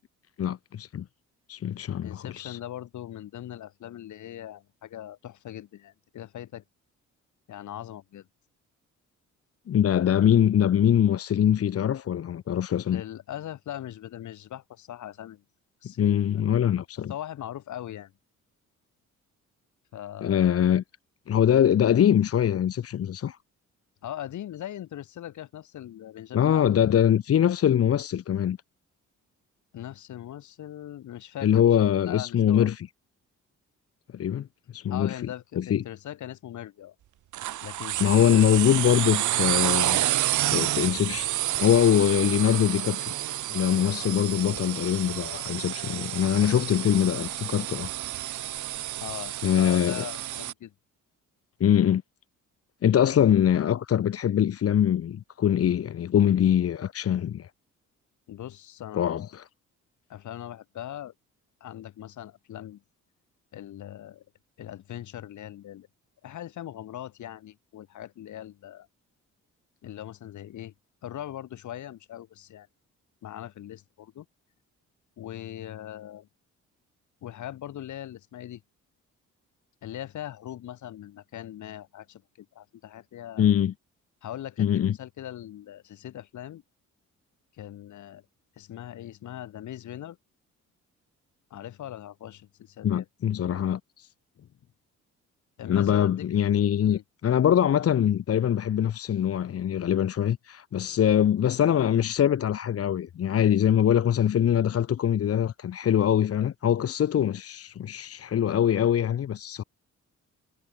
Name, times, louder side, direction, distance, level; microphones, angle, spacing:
voice 1, 0.4-1.0 1.5-2.6 9.7-13.0 16.0-17.1 20.2-20.8 21.3-23.4 26.3-28.6 31.4-32.9 34.1-34.5 34.7-35.2 35.6-35.8 38.0-40.0 40.4-41.3 41.6-43.1 43.5-47.9 49.4-50.0 51.6-52.0 52.8-57.5 58.9-59.4 83.4-83.7 84.6-85.0 92.8-94.1 95.6-109.6, left 10 dB, 50° left, 1.1 m, -23 dB
voice 2, 2.0-6.6 7.5-8.3 12.9-15.4 15.8-16.2 17.1-18.1 19.9-20.6 24.0-26.7 29.7-32.7 34.9-36.9 37.6-38.5 49.0-50.7 58.3-59.3 60.1-61.1 61.6-62.8 63.5-64.2 64.6-65.9 66.2-68.9 69.8-70.7 71.0-72.7 73.2-74.3 75.2-76.3 77.2-78.6 79.8-83.5 84.2-86.6 87.5-88.2 88.6-90.2 91.5-93.1 95.6-96.2 96.9-97.0, left 12 dB, 75° left, 6.2 m, -40 dB
sound 1, 37.3-50.5, right 13 dB, 80° right, 2.9 m, -29 dB
cardioid pair, 90°, 30 cm